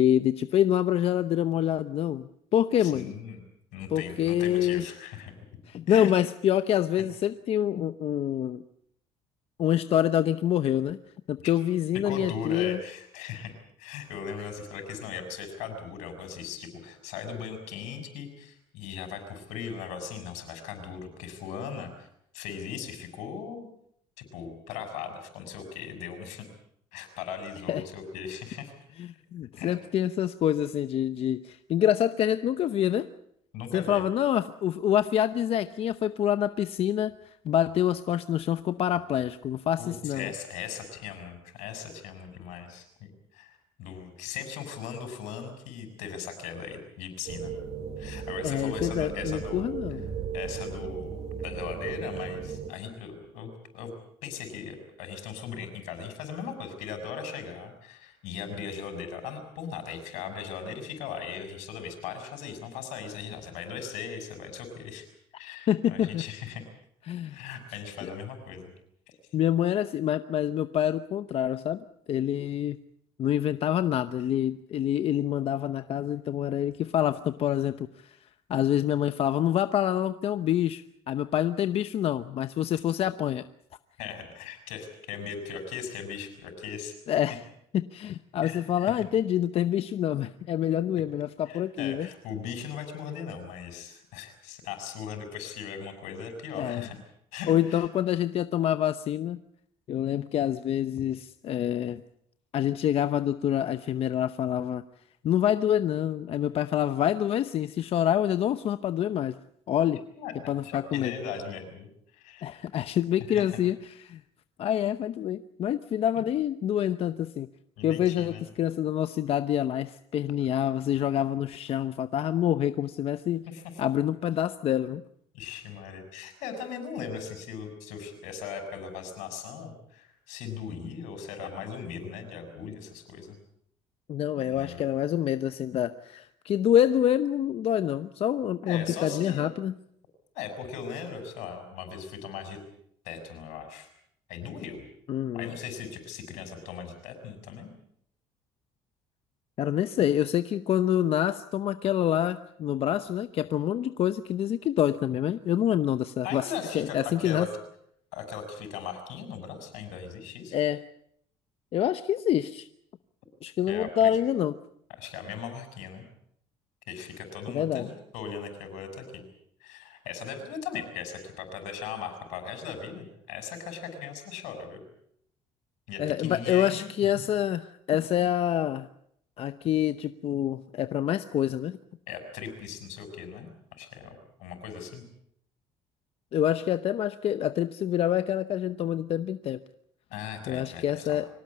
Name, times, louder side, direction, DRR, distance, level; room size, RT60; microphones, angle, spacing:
voice 1, 0.0-3.1 3.9-4.8 5.7-8.6 9.6-11.0 11.3-12.8 27.7-27.8 29.0-33.1 33.7-40.3 48.4-50.0 65.7-66.2 67.1-67.4 68.0-68.1 69.3-71.8 72.1-72.8 73.2-78.2 78.5-83.4 87.1-87.4 87.7-92.1 96.5-96.9 97.5-99.4 99.9-102.0 102.5-104.8 105.2-109.4 109.7-110.0 110.5-111.1 112.4-114.2 114.6-117.5 117.8-123.4 123.8-125.0 134.1-139.7 145.1-145.5 149.6-157.5 160.5-160.8 161.7-162.7 163.4-164.5 167.5-167.9 176.0-178.9 179.4-181.8 186.3-189.6 190.5-191.3, left 11 dB, 55° left, 11 dB, 0.8 m, -26 dB
voice 2, 2.8-3.4 3.7-5.3 5.9-6.1 11.4-11.5 12.0-13.5 13.8-22.1 22.3-23.7 24.2-26.4 26.9-28.7 29.6-29.8 33.5-34.0 39.8-47.5 48.0-49.8 50.3-53.9 54.2-65.1 65.4-66.6 67.3-68.7 84.0-86.9 88.4-89.0 91.5-97.0 97.3-97.9 110.2-110.3 110.6-111.9 112.1-112.6 113.3-113.5 117.8-118.4 123.5-123.6 125.3-133.4 134.3-134.8 138.6-139.5 140.3-142.6 143.0-143.9 144.3-144.8 145.3-147.7 156.2-157.5 158.1-160.6 163.7-164.1 165.0-166.1 166.9-169.2 169.6-174.8 175.9-177.1 182.1-185.0 190.1-191.2, left 7 dB, 90° left, 8 dB, 6.3 m, -39 dB
sound 1, 47.2-52.7, right 7 dB, 65° right, 3.7 m, -36 dB
24.5 x 18.0 x 8.5 m, 0.71 s
cardioid pair, 110°, 12 cm